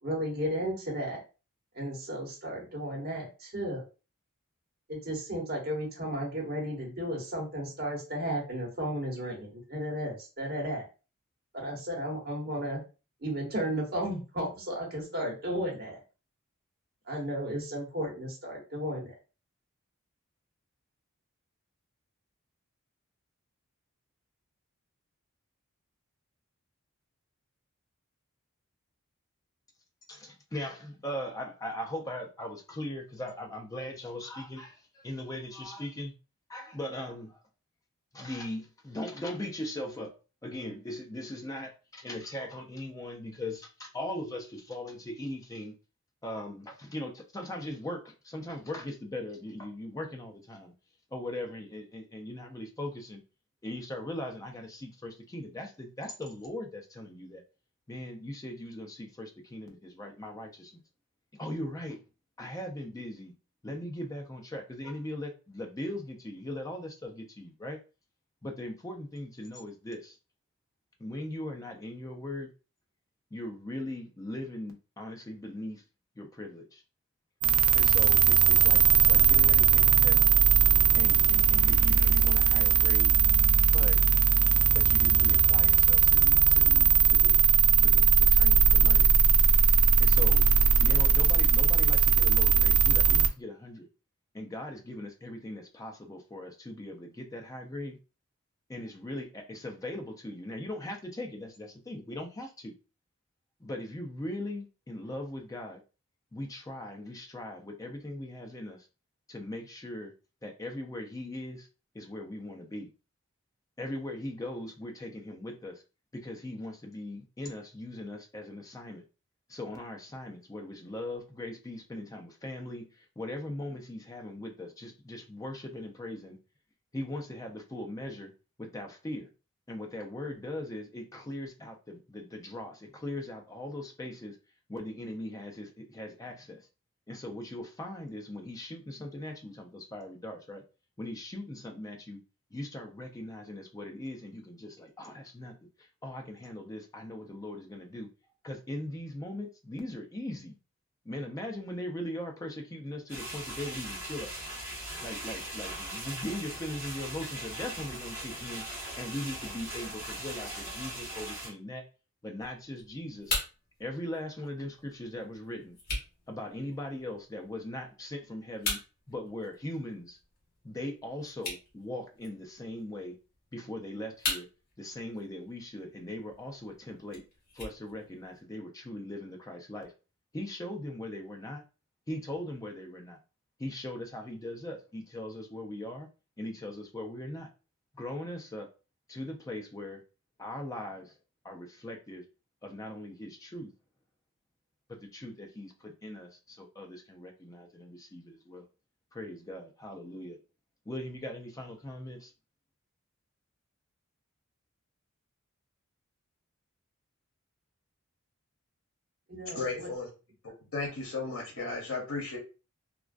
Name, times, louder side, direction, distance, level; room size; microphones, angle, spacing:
voice 1, 0.0-1.2 1.7-3.8 4.9-10.8 11.5-12.8 13.2-16.0 17.1-19.1 209.3-209.9, equal, 45° right, 0.9 m, -34 dB
voice 2, 30.1-36.1 36.5-37.4 38.1-40.2 40.4-45.8 46.2-50.7 51.1-53.2 53.6-57.4 57.9-60.8 61.4-62.0 62.4-63.3 63.6-67.8 68.4-70.2 71.0-72.5 73.3-75.8 76.2-76.8 77.7-80.3 80.9-83.1 83.7-84.0 84.7-87.4 87.8-89.1 90.0-90.5 90.8-93.9 94.3-98.0 98.7-102.7 103.6-105.8 106.3-108.9 109.3-110.1 110.4-111.7 111.9-112.9 113.8-115.8 116.1-119.0 119.5-126.4 126.9-128.3 128.6-129.3 129.7-134.4 134.7-136.6 137.1-140.6 141.0-142.2 142.5-145.5 145.8-148.1 148.4-150.6 151.0-154.4 155.0-158.7 159.0-161.8 162.2-163.3 163.8-165.8 166.3-168.8 169.1-170.2 170.6-173.1 173.5-174.5 174.8-177.2 177.5-179.9 180.3-181.6 182.1-183.2 183.6-186.1 186.4-187.5 187.9-188.7 189.1-190.0 190.4-191.1 191.4-192.2 192.6-193.7 194.9-198.6 199.1-200.4 200.9-202.3, left 1 dB, 15° left, 0.4 m, -40 dB
sound 1, 77.4-93.3, right 7 dB, 85° right, 0.3 m, -20 dB
sound 2, 153.1-161.5, right 1 dB, 10° right, 0.8 m, -40 dB
sound 3, 162.4-178.4, left 2 dB, 45° left, 0.9 m, -41 dB
voice 3, 209.5-210.1 210.7-212.4, left 3 dB, 80° left, 0.7 m, -34 dB
2.4 x 2.2 x 2.4 m
head